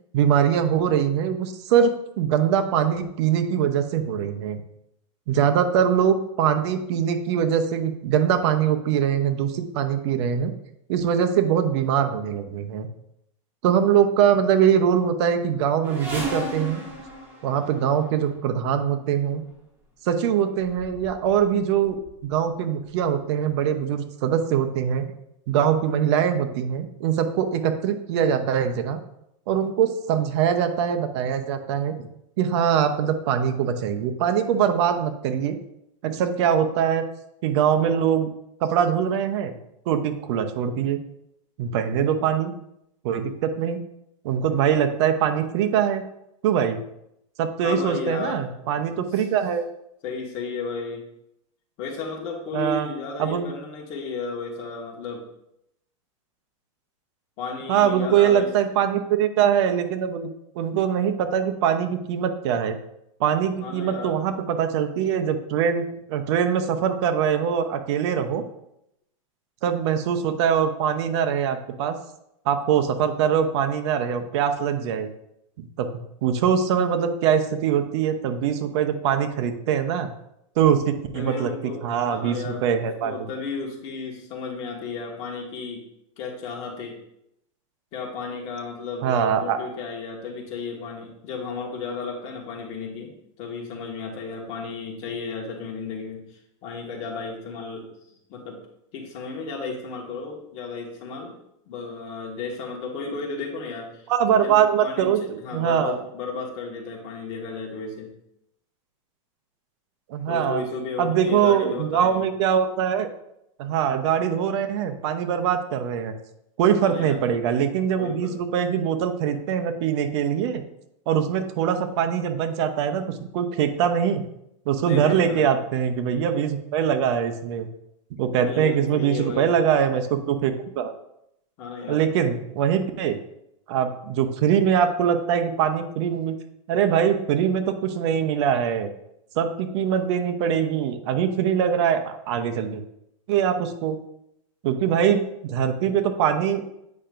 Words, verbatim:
बीमारियां हो रही हैं वो सिर्फ गंदा पानी पीने की वजह से हो रही हैं। ज्यादातर लोग पानी पीने की वजह से, गंदा पानी वो पी रहे हैं, दूषित पानी पी रहे हैं, इस वजह से बहुत बीमार होने लगे हैं। तो हम लोग का मतलब यही रोल होता है कि गांव में विजिट करते हैं, वहाँ पे गांव के जो प्रधान होते हैं, सचिव होते हैं, या और भी जो गांव के मुखिया होते हैं, बड़े बुजुर्ग सदस्य होते हैं, गांव की महिलाएं होती हैं, इन सबको एकत्रित किया जाता है एक जगह, और उनको समझाया जाता है, बताया जाता है कि हाँ आप मतलब पानी को बचाइए, पानी को बर्बाद मत करिए। अक्सर क्या होता है कि गांव में लोग कपड़ा धुल रहे हैं, टोटी खुला छोड़ दिए, बहने दो पानी, कोई दिक्कत नहीं। उनको तो भाई लगता है पानी फ्री का है, क्यों भाई, सब तो हाँ यही भाई सोचते हैं ना, यार। पानी तो फ्री का है। सही सही है भाई। वैसा मतलब कोई हाँ ज्यादा अब ये उन करना नहीं चाहिए यार, वैसा मतलब पानी हाँ अब उनको ज्यादा। ये लगता है कि पानी फ्री का है, लेकिन अब उन- उनको नहीं पता कि पानी की कीमत क्या है। पानी की हाँ ना कीमत तो यार। वहां पे पता चलती है जब ट्रेन ट्रेन में सफर कर रहे हो, अकेले रहो, तब महसूस होता है, और पानी ना रहे आपके पास, आप हो सफर कर रहे हो, पानी ना रहे और प्यास लग जाए, तब पूछो उस समय मतलब क्या स्थिति होती है। तब बीस रुपए जब पानी खरीदते हैं ना, तो उसकी तभी कीमत लगती उनको, है कि हाँ हाँ बीस यार, रुपए है उसको पानी। तभी उसकी समझ में आती है यार पानी की क्या चाहत है, क्या पानी का मतलब हाँ मोटिव क्या है यार। तभी चाहिए पानी, जब हमारे को ज्यादा लगता है ना पानी पीने की, तभी समझ में आता है यार पानी चाहिए यार सच में जिंदगी में। पानी का ज्यादा इस्तेमाल मतलब ठीक समय में ज्यादा इस्तेमाल करो, ज्यादा इस्तेमाल ब- जैसा मतलब कोई कोई तो देखो ना यार, हाँ जल्दी बर्बाद मत पानी करो। च- हाँ बर्बाद हाँ बर्बाद कर देता है पानी, देखा जाए तो वैसे कोई कोई हाँ सुबह अब उठ के देखो गाड़ी धोता है। गांव में क्या होता है, हाँ गाड़ी धो रहे हैं, पानी बर्बाद कर रहे हैं, कोई हाँ फर्क नहीं यार। पड़ेगा, लेकिन जब वो कोई बीस फर्क। रुपए की बोतल खरीदते हैं ना पीने के लिए, और उसमें थोड़ा सा पानी जब बच जाता है ना, तो उसको कोई फेंकता नहीं, तो उसको नहीं घर फेंकता लेके नहीं। आते हैं कि भैया बीस रुपए लगा है इसमें, वो कहते हैं कि सही इसमें सही बीस है रुपए भाई। लगा है, मैं इसको क्यों फेंकूंगा। हाँ ना यार। लेकिन वहीं पे आप जो फ्री में आपको लगता है कि पानी फ्री में मिल, अरे भाई फ्री में तो कुछ नहीं मिला है, सबकी कीमत देनी पड़ेगी। अभी फ्री लग रहा है, आ- आगे चल के ये आप उसको, क्योंकि भाई धरती पे तो पानी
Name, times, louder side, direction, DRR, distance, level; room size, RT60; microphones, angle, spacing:
voice 1, 0.1-4.6 5.3-10.5 10.9-12.9 13.6-16.8 17.4-19.4 20.0-22.0 22.2-25.1 25.5-29.0 29.5-32.1 32.4-35.6 36.0-37.1 37.4-38.3 38.6-39.5 39.9-41.0 41.6-42.5 43.0-43.8 44.2-46.0 46.4-46.8 47.4-49.6 52.5-52.9 53.2-53.5 57.7-60.3 60.6-62.8 63.2-68.4 69.6-71.9 72.5-75.1 75.8-75.9 76.2-80.1 80.6-83.3 89.0-89.6 104.1-106.0 110.1-110.6 111.0-113.1 113.6-116.1 116.6-120.6 121.1-124.2 124.7-127.7 128.2-130.9 131.9-133.2 133.7-136.4 136.7-138.9 139.4-142.8 143.3-144.0 144.6-146.6, right 8 dB, 55° right, 7 dB, 0.8 m, -22 dB
sound 1, 15.8-18.3 19.3-19.5 20.3-20.4 20.6-21.5 21.8-22.3 23.0-23.1 23.5-23.6, right 1 dB, 10° right, 2.1 m, -35 dB
voice 2, 47.6-48.4 50.0-51.0 51.8-55.2 57.4-58.5 63.6-64.2 81.1-85.8 86.2-87.0 87.9-93.1 93.4-97.9 98.3-98.6 98.9-101.3 101.7-108.2 110.3-112.2 116.8-117.2 118.0-118.3 124.8-125.5 128.4-129.6 131.6-132.0, left 4 dB, 40° left, 0 dB, 1.7 m, -33 dB
8.5 x 5.7 x 2.5 m, 0.79 s
supercardioid pair, 145°, 17 cm